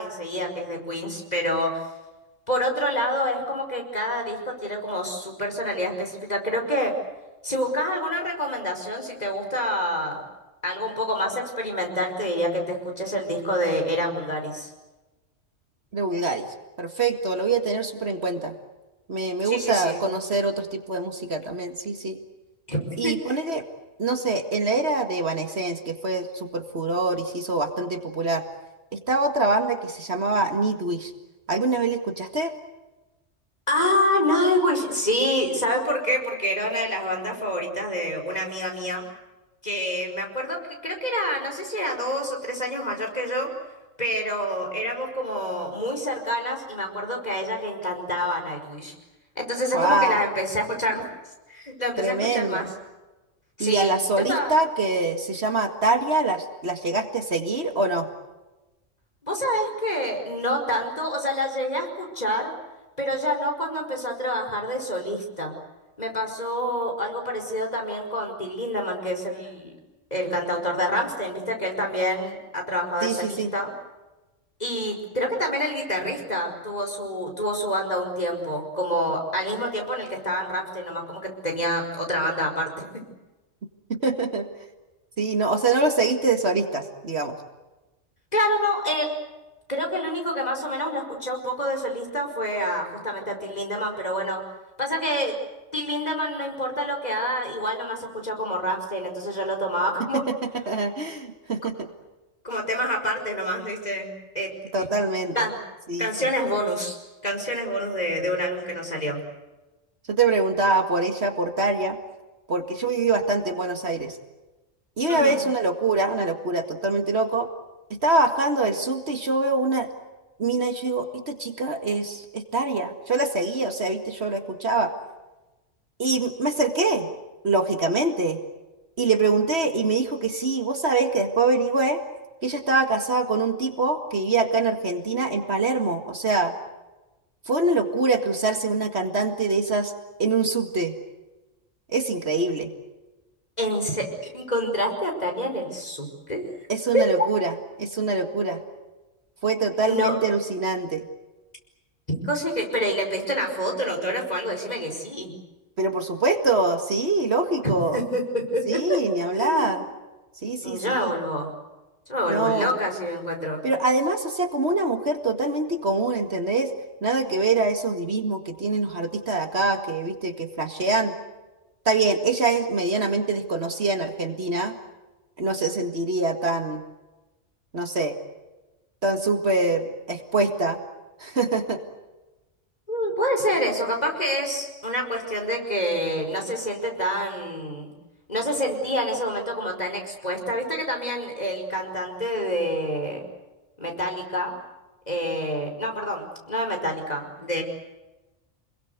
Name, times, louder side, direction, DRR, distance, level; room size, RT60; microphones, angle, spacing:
voice 1, 0.0-1.9 2.5-6.9 7.4-10.2 10.6-14.7 19.4-20.0 22.7-23.4 33.7-39.1 39.6-43.5 44.0-48.9 49.4-51.1 51.5-52.7 53.6-54.0 54.3-54.5 59.2-62.5 63.0-65.5 66.0-69.8 70.1-73.7 74.6-82.9 88.3-89.1 89.7-94.4 94.8-95.3 95.7-100.2 102.4-104.5 105.4-105.6 106.0-107.0 107.2-109.2 115.1-115.4 143.6-146.5 146.9-147.2 149.8-150.1 152.1-155.3 157.9-158.8 159.4-159.8 160.6-161.5 162.1-163.6 182.9-187.9 188.3-193.2 193.8-194.6 195.1-197.6, equal, 30° left, 3 dB, 5.3 m, -27 dB
voice 2, 15.9-16.5 16.8-18.5 19.1-22.2 23.0-23.6 24.0-28.4 28.9-31.1 31.5-32.5 49.7-50.2 52.0-52.7 53.6-58.1 73.0-73.5 83.9-84.5 85.2-87.4 100.1-101.9 104.7-105.5 105.9-106.3 110.1-112.0 112.5-114.2 115.0-117.5 117.9-119.9 120.4-124.9 126.0-127.1 127.4-128.4 129.0-132.0 132.4-136.6 137.5-139.9 140.2-140.9 141.9-142.7 146.7-147.5 147.8-148.6 149.4-151.1 155.8-158.0 158.7-159.8 160.4-161.1 162.3-162.7 163.6-166.7 167.0-171.2 171.9-174.8 175.4-176.8 177.7-178.2 179.0-180.8 181.2-181.8, right 3 dB, 55° right, 6 dB, 2.2 m, -24 dB
29.0 x 22.0 x 8.1 m, 1.1 s
omnidirectional pair, 1.3 m